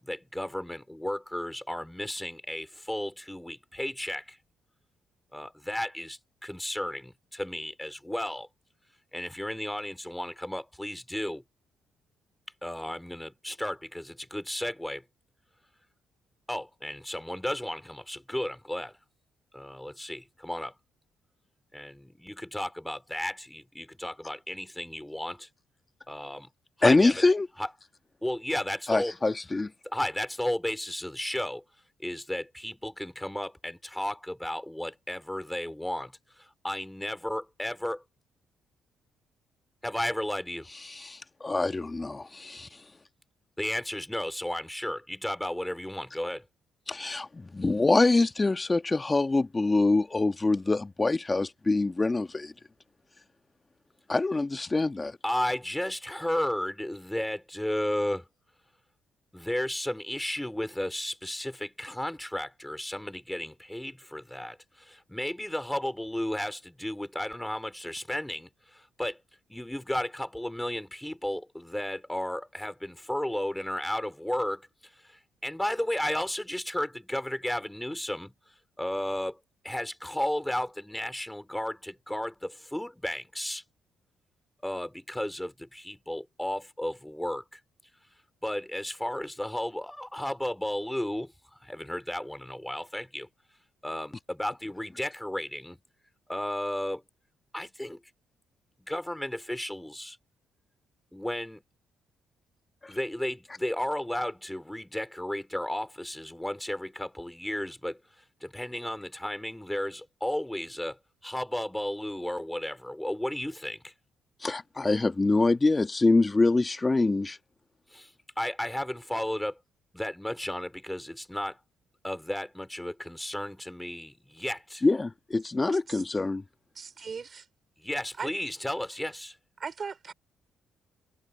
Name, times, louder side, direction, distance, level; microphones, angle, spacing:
voice 1, 0.0-4.4 5.3-8.5 9.1-11.4 12.6-15.0 16.5-19.0 19.5-20.7 21.7-25.5 26.1-26.5 26.8-27.1 27.6-27.7 28.2-29.2 29.8-31.6 32.0-38.0 39.8-40.7 43.6-46.5 55.2-58.3 59.3-69.2 69.5-83.6 84.6-87.6 88.4-93.3 93.8-95.8 96.3-97.0 97.5-98.0 98.8-100.2 101.1-101.6 102.9-113.9 117.9-119.6 119.9-121.6 122.0-124.8 127.8-129.4, left 1 dB, 5° left, 4.5 m, -34 dB
voice 2, 26.8-27.5 28.9-29.7 40.9-42.7 46.9-52.5 54.1-55.2 114.4-117.4 124.8-126.4, left 3 dB, 20° left, 1.6 m, -25 dB
voice 3, 126.7-127.5 128.2-128.3 129.6-130.1, right 5 dB, 40° right, 4.9 m, -38 dB
cardioid pair, 90°, 0 cm